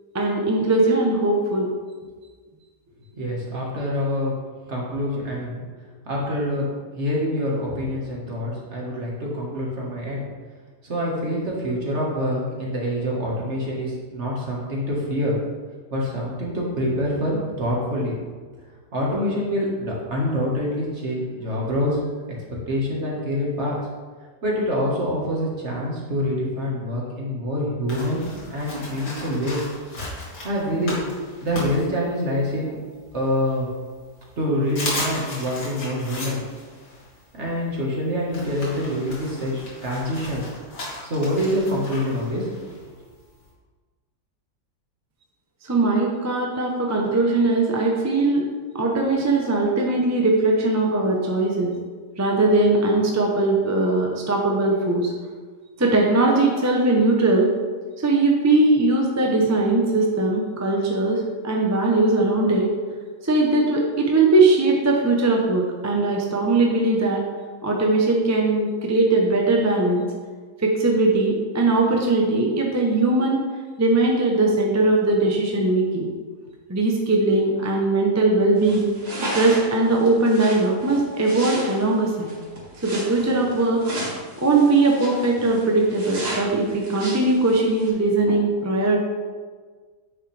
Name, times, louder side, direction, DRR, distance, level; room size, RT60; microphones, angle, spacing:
voice 1, 0.1-1.7 45.6-48.5 48.7-51.7 52.2-55.1 55.8-57.5 58.0-62.7 63.2-67.2 67.6-70.0 70.6-73.4 73.8-76.1 76.7-78.9 79.3-82.3 82.8-83.8 84.4-89.0, right 2 dB, 15° right, -1 dB, 0.5 m, -20 dB
voice 2, 3.1-4.3 4.7-5.6 6.1-10.3 10.8-15.4 15.9-18.2 18.9-22.0 22.7-23.8 24.4-29.6 30.4-31.0 31.4-32.8 33.1-33.7 34.4-36.4 37.4-40.5 41.0-42.5 42.7-42.8, equal, 45° right, -3 dB, 1.9 m, -26 dB
sound 1, 27.9-32.5 33.0-33.9 34.3-34.4 34.7-43.5, left 2 dB, 90° left, 2.5 m, -36 dB
sound 2, 78.6-87.9, right 1 dB, 70° right, 2.5 m, -34 dB
9.6 x 5.5 x 3.4 m, 1.5 s
omnidirectional pair, 1.8 m